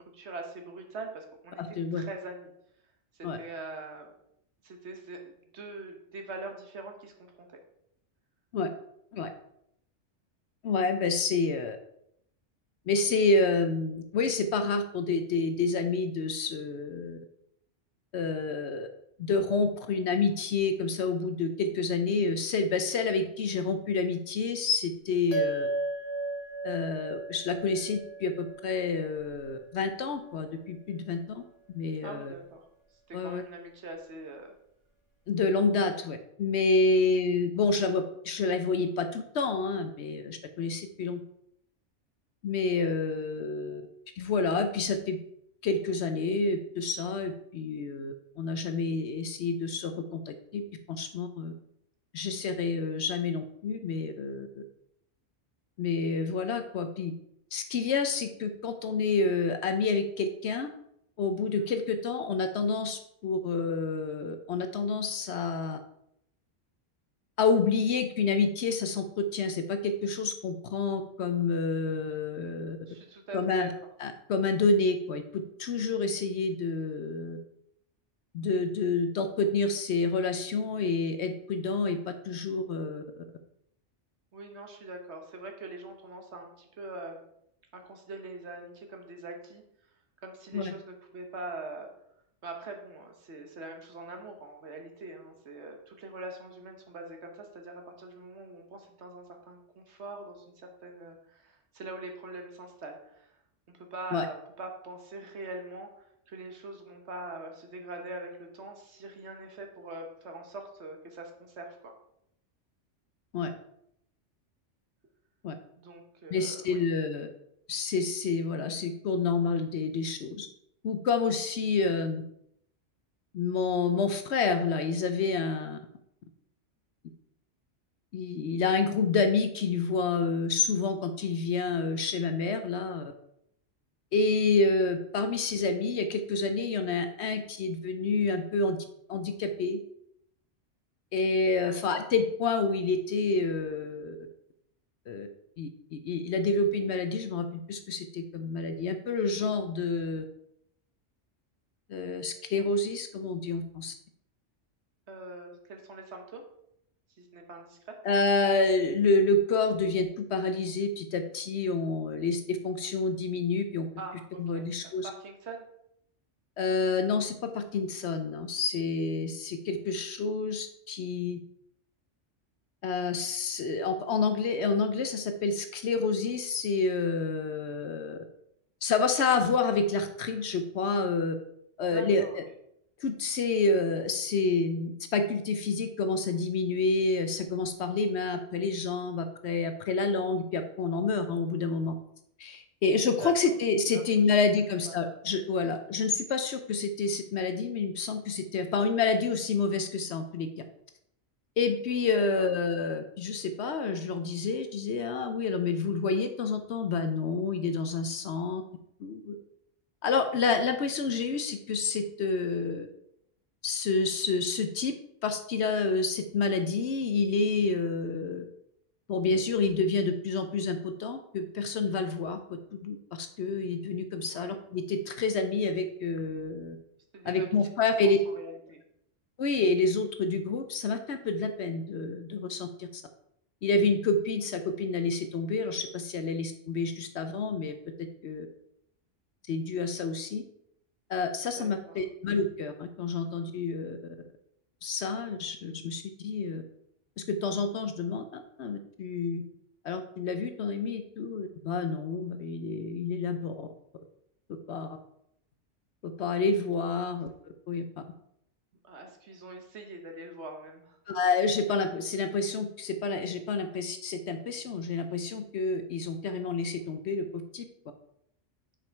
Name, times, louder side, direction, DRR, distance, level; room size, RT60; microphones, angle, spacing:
voice 1, 0.0-2.5 3.4-4.1 4.6-7.5 32.0-32.7 33.1-34.5 36.9-37.0 61.6-61.7 72.9-73.7 84.3-87.2 87.7-89.6 90.2-91.9 92.4-103.4 103.8-111.9 115.8-116.8 141.6-142.0 155.1-156.4 157.2-157.9 164.0-164.7 165.0-165.6 181.9-182.4 193.2-193.6 193.9-194.0 194.8-195.0 202.1-202.5 224.3-224.6 227.1-227.6 228.0-228.8 241.5-242.0 256.8-256.9 258.8-261.0, right 2 dB, 65° right, 4 dB, 1.3 m, -43 dB
voice 2, 1.6-2.0 3.2-3.4 8.5-8.7 9.1-9.3 10.6-11.8 12.9-17.2 18.1-18.9 19.2-25.7 26.6-31.4 31.7-32.3 33.1-33.4 35.3-41.2 42.4-43.9 44.2-45.2 45.6-50.6 50.9-51.5 52.1-54.6 55.8-57.1 57.5-60.7 61.2-65.8 67.4-72.8 73.3-73.7 74.0-77.4 78.3-83.0 90.5-90.7 104.1-104.3 113.3-113.5 115.4-115.5 116.3-117.3 117.7-120.5 120.8-122.2 123.3-125.8 128.1-133.1 134.1-138.8 139.1-139.8 141.1-144.2 145.1-145.3 145.6-150.2 151.9-153.9 158.0-163.9 164.4-165.1 166.6-171.4 172.8-178.2 178.8-181.3 181.8-182.4 183.0-191.9 192.4-200.5 201.6-208.6 209.0-209.4 210.0-212.9 213.6-214.9 215.2-218.5 219.1-222.4 222.8-226.8 227.2-228.2 229.4-233.0 233.6-237.7 238.0-238.5 239.5-240.4 241.1-244.2 244.8-246.6 247.3-248.2 248.6-249.4 249.8-253.7 254.7-254.9 256.0-257.3 257.7-257.8 261.1-267.6, left 4 dB, 70° left, 7 dB, 0.9 m, -29 dB
sound 1, 25.3-30.0, right 2 dB, 45° left, 1.7 m, -35 dB
6.2 x 5.1 x 4.5 m, 0.74 s
omnidirectional pair, 1.2 m